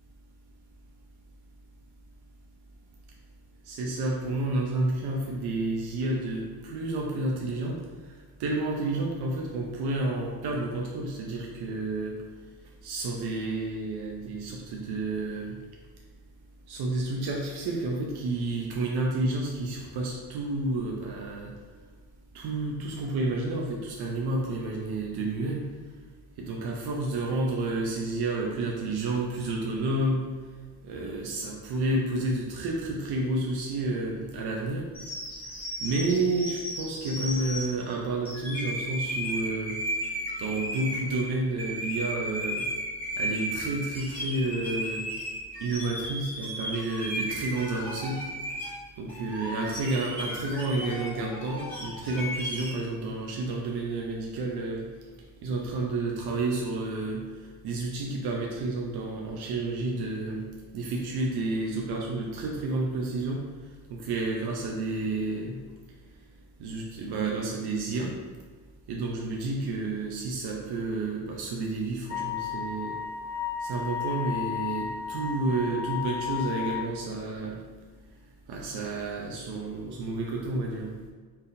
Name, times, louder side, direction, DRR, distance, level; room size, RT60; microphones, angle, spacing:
voice 1, 3.7-7.8 8.4-12.2 12.8-15.5 16.7-21.5 22.3-25.7 26.4-30.3 30.8-34.9 35.8-39.8 40.4-42.6 43.2-45.0 45.6-48.2 49.0-54.8 55.4-57.2 57.6-60.4 60.7-63.4 63.9-65.6 66.6-68.1 68.9-73.0 73.6-77.6 78.5-80.9, right 2 dB, 80° right, -1 dB, 0.7 m, -30 dB
sound 1, 34.9-37.7 38.2-41.2 41.6-48.7 49.1-52.8, equal, 5° left, 1.5 m, -35 dB
Wind instrument woodwind instrument, 72.1-76.9, left 8 dB, 40° left, 0.7 m, -33 dB
4.3 x 3.6 x 2.6 m, 1.5 s
cardioid pair, 150°, 38 cm